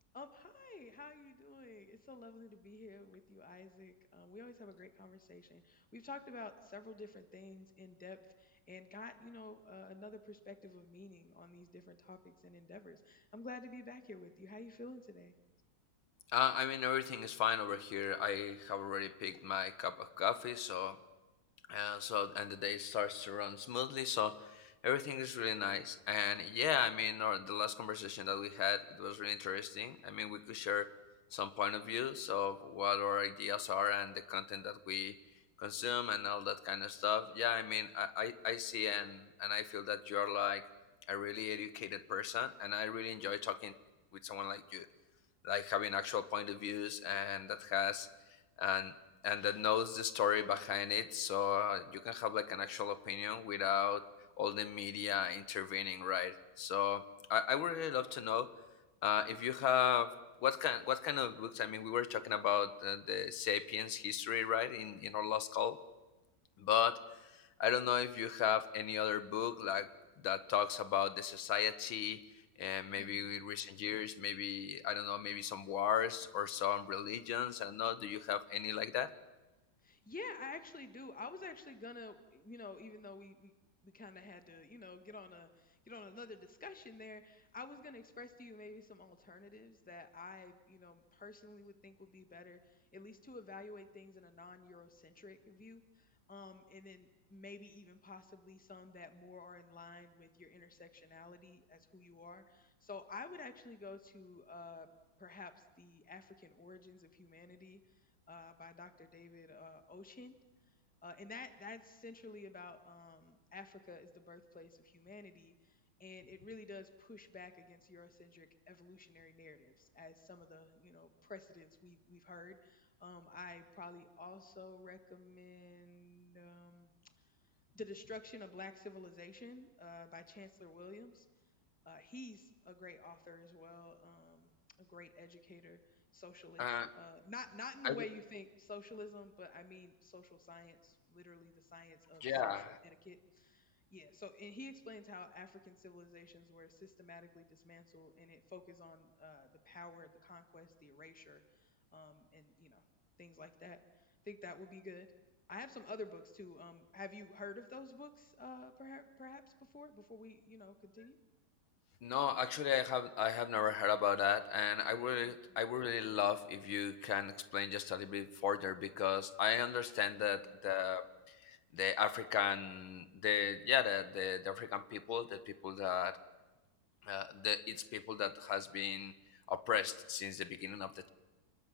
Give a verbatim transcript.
Um, hi, how are you doing? It's so lovely to be here with you, Isaac. Um, we always have a great conversation. We've talked about several different things in depth and got, you know, uh, another perspective of meaning on these different topics and endeavors. I'm glad to be back here with you. How you feeling today? Uh, I mean, everything is fine over here. I have already picked my cup of coffee, so uh, so and the day starts to run smoothly. So everything is really nice. And yeah, I mean, our, the last conversation that we had, it was really interesting. I mean, we could share some point of views of what our ideas are and the content that we consume and all that kind of stuff. Yeah, I mean, I, I, I see and and I feel that you're like a really educated person, and I really enjoy talking with someone like you, like having actual point of views and that has and and that knows the story behind it, so uh, you can have like an actual opinion without all the media intervening, right? So i, I would really love to know uh, if you have what kind what kind of books. I mean, we were talking about uh, the sapiens history, right, in in our last call, but I don't know if you have any other book like that talks about the society and maybe in recent years, maybe I don't know, maybe some wars or some religions. I don't know. Do you have any like that? Yeah, I actually do. I was actually gonna, you know, even though we we, we kind of had to, you know, get on a get on another discussion there, I was gonna express to you maybe some alternatives that I, you know, personally would think would be better, at least to evaluate things in a non-Eurocentric view. Um, and then maybe even possibly some that more are in line with your intersectionality as who you are. So I would actually go to uh, perhaps the African Origins of Humanity uh, by doctor David uh, Ocean. Uh, and that that's centrally about um, Africa is the birthplace of humanity, and it really does push back against Eurocentric evolutionary narratives, as some of the you know precedents we've we've heard. Um, I probably also recommend um, The Destruction of Black Civilization uh, by Chancellor Williams. Uh, he's a great author as well, um, a great educator, socialist. uh, Uh, not not in the I, way you think socialism, but I mean social science, literally the science of social yeah. etiquette. Yeah. So and he explains how African civilizations were systematically dismantled, and it focused on uh, the power, the conquest, the erasure, um, and you know things like that. I think that would be good. I have some other books too. Um, have you heard of those books, uh, perhaps perhaps before before we you know continue? No, actually, I have I have never heard about that, and I would I would really love if you can explain just a little bit further, because I understand that the the African the yeah the the, the African people, the people that uh, the it's people that has been oppressed since the beginning of the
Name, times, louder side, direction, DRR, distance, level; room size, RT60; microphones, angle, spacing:
voice 1, 0.1-15.3 73.0-73.4 79.8-83.5 83.8-104.9 105.2-107.8 108.3-110.4 111.0-126.9 127.7-131.3 131.8-134.5 134.8-152.8 153.2-155.1 155.5-161.2 165.3-165.6, left 3 dB, 5° left, 9 dB, 1.2 m, -52 dB
voice 2, 16.3-21.0 21.7-30.9 31.3-35.2 35.6-40.7 41.1-43.7 44.2-44.9 45.4-48.1 48.6-48.9 49.2-54.1 54.4-57.0 57.3-58.5 59.0-65.8 66.6-69.9 70.2-72.2 72.6-79.1 136.6-136.9 137.8-138.0 142.2-142.8 162.0-176.2 177.0-179.1 179.5-181.1, left 9 dB, 90° left, 14 dB, 1.9 m, -35 dB
29.0 x 20.5 x 7.4 m, 1.1 s
omnidirectional pair, 2.2 m